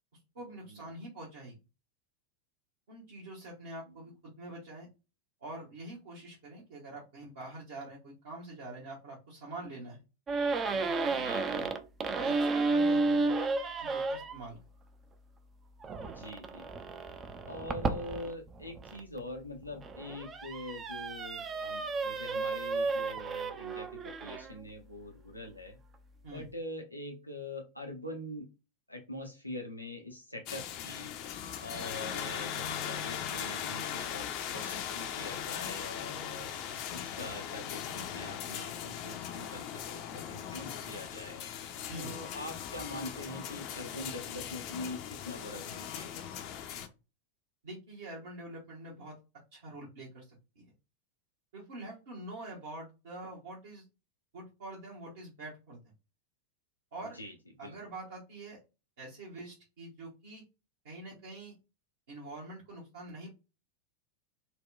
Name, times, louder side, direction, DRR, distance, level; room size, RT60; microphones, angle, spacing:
voice 1, 0.3-1.6 2.9-4.9 5.4-10.0 10.7-11.7 12.1-13.3 13.8-14.6 26.2-26.5 41.9-42.1 47.6-49.2 49.5-50.7 51.5-53.8 54.3-55.8 56.9-57.2 57.6-58.6 59.0-60.4 60.8-61.6 62.1-63.3, right 2 dB, 60° right, -6 dB, 1.1 m, -45 dB
sound 1, 10.3-14.4 15.8-19.0 19.6-24.6, right 3 dB, 20° right, 0.4 m, -32 dB
voice 2, 11.2-11.6 16.0-17.0 17.5-25.8 26.3-28.5 28.9-31.1 31.6-36.5 36.9-41.4 42.0-46.3 57.1-57.3 57.6-57.7, left 1 dB, 85° left, 2 dB, 0.6 m, -44 dB
sound 2, 30.5-46.9, left 9 dB, 40° left, 0.5 m, -39 dB
4.1 x 2.1 x 2.2 m, 0.28 s
figure-of-eight pair, 90°, 0 cm